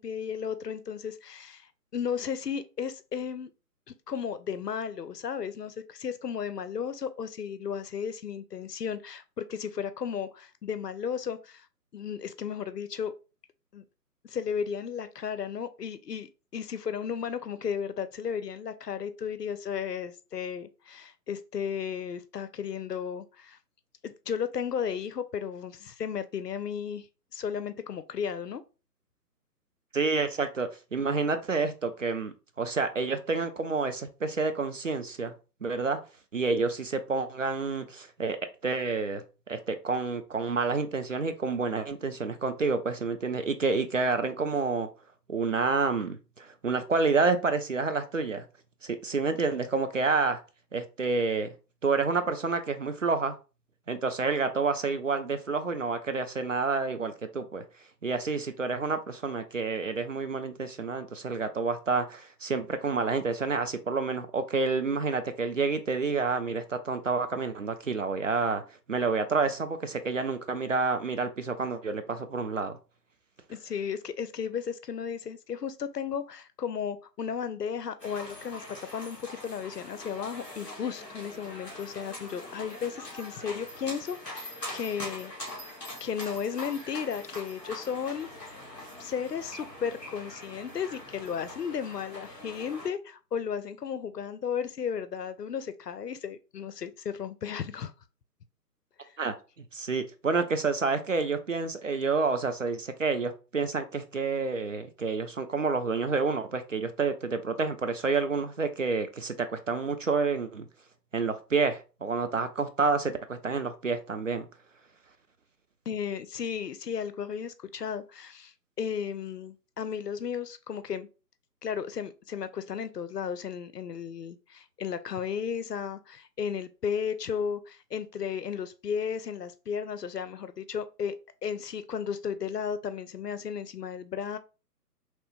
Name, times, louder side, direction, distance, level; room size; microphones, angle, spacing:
voice 1, 0.0-3.5 3.9-11.7 11.9-13.1 13.7-13.8 14.2-23.6 24.0-27.1 27.3-28.6 73.5-85.3 86.0-88.5 89.0-97.9 115.9-121.1 121.6-131.2 131.4-134.4, left 7 dB, 70° left, 0.6 m, -34 dB
voice 2, 29.9-35.3 35.6-36.0 36.3-38.4 38.6-39.2 39.5-44.9 45.3-48.4 48.8-50.4 50.7-51.5 51.8-53.3 53.9-57.6 58.0-68.6 68.9-72.8 99.2-99.3 99.7-110.7 111.1-114.5, right 4 dB, 50° right, 0.5 m, -29 dB
sound 1, 78.0-92.9, left 1 dB, 5° left, 0.8 m, -43 dB
2.9 x 2.7 x 3.3 m
figure-of-eight pair, 145°, 49 cm